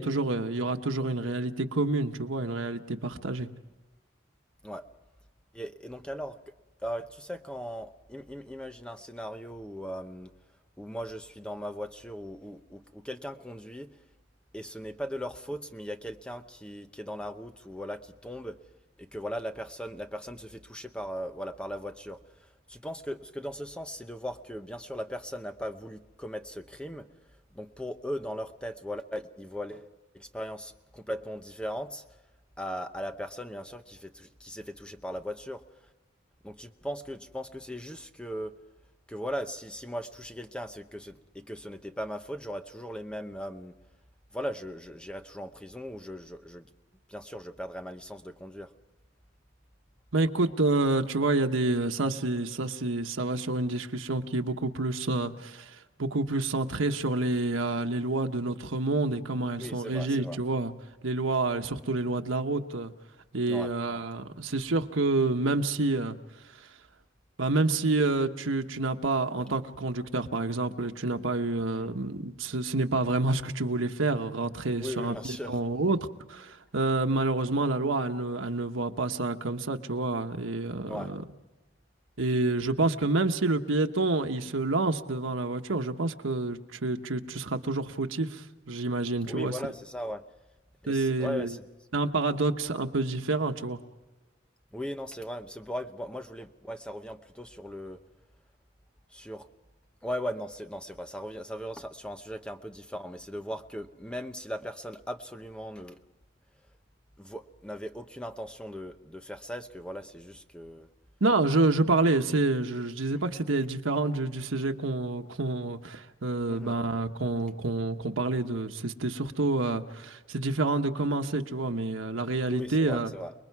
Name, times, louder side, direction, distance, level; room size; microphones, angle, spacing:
voice 1, 0.0-3.5 50.1-55.7 56.0-60.7 61.0-62.9 63.3-66.2 67.4-76.0 76.3-81.2 82.2-89.5 90.9-91.6 91.9-93.8 111.2-123.1, right 2 dB, 90° right, 1.2 m, -28 dB
voice 2, 5.5-6.4 6.8-10.3 10.8-13.9 14.5-18.6 19.0-27.1 27.5-32.0 32.6-35.6 36.4-38.6 39.1-43.7 44.3-46.7 47.1-48.7 59.6-60.4 63.5-63.7 71.7-71.9 74.8-75.6 80.9-81.1 89.3-90.3 90.8-91.6 94.7-98.0 99.1-99.5 100.0-106.0 107.2-110.9 116.5-116.8 122.5-123.3, equal, 5° left, 0.9 m, -38 dB
29.5 x 20.5 x 4.8 m
head